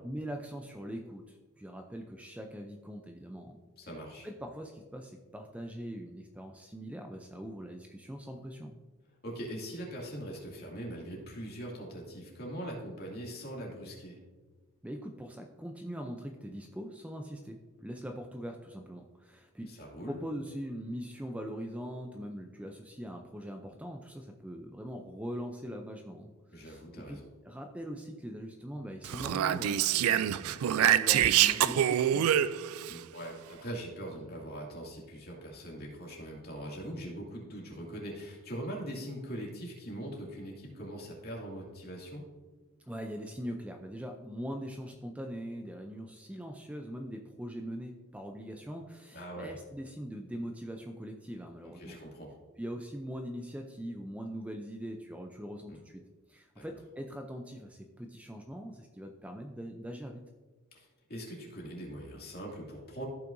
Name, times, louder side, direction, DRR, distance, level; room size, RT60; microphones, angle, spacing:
voice 1, 0.0-3.6 4.2-8.8 14.8-32.3 42.8-52.0 52.6-56.0 56.3-60.2, equal, 5° right, 3 dB, 0.4 m, -42 dB
voice 2, 3.8-4.3 9.2-14.2 19.7-20.2 26.5-27.2 32.9-42.2 49.1-49.5 51.7-52.3 55.7-55.8 56.5-56.6 60.7-63.1, right 1 dB, 45° left, -2 dB, 2.3 m, -42 dB
Speech, 29.0-32.9, right 11 dB, 85° right, 0.3 m, -26 dB
14.0 x 5.6 x 2.6 m, 1.3 s
head